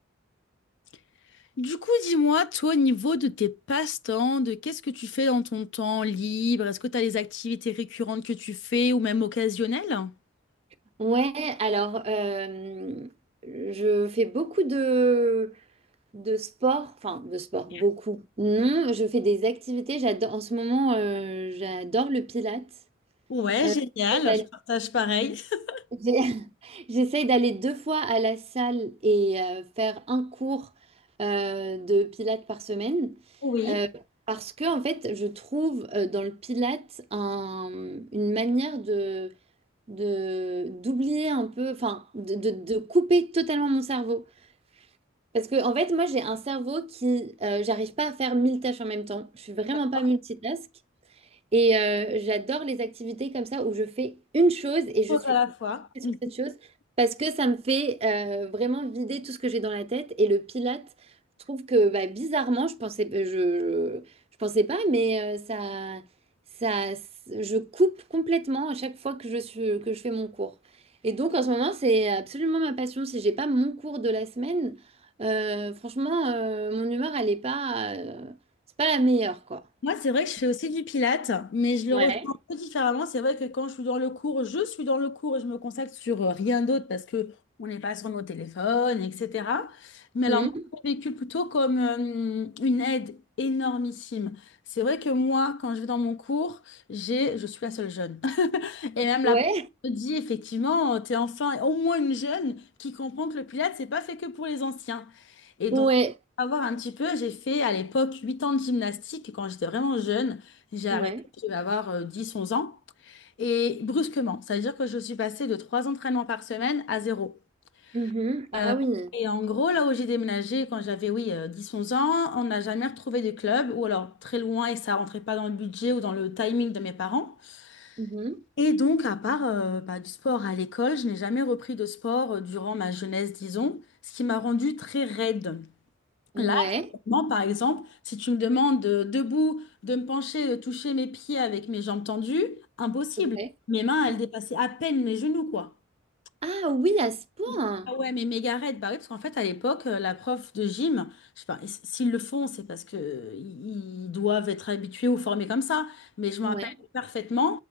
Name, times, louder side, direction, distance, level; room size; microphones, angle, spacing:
voice 1, 1.6-10.1 17.7-17.8 23.3-24.4 24.7-25.8 33.4-33.8 49.9-50.0 55.1-56.2 79.8-87.3 87.6-90.5 90.8-94.4 94.7-99.4 99.8-105.1 105.6-105.9 106.4-110.4 110.7-111.1 111.4-112.8 113.1-117.4 118.5-118.9 119.1-127.9 128.6-135.7 136.4-136.7 137.1-143.4 143.7-145.7 147.5-147.6 147.9-151.2 151.5-157.6, left 4 dB, 60° left, 0.4 m, -27 dB
voice 2, 11.0-13.1 13.4-15.6 16.1-22.7 23.6-23.7 24.1-24.4 26.0-30.7 31.2-33.2 33.6-33.9 34.3-39.3 39.9-44.2 45.3-50.7 51.5-55.2 56.0-56.5 57.0-60.9 61.5-64.0 64.4-66.0 66.6-67.0 67.3-70.5 71.0-74.8 75.2-78.3 78.8-79.6 81.9-82.2 90.3-90.6 99.2-99.7 105.7-106.1 110.9-111.2 117.9-119.1 128.0-128.4 136.3-136.8 143.2-143.5 146.4-147.9 156.4-156.7, right 2 dB, 30° right, 0.5 m, -27 dB
7.5 x 3.8 x 3.6 m
head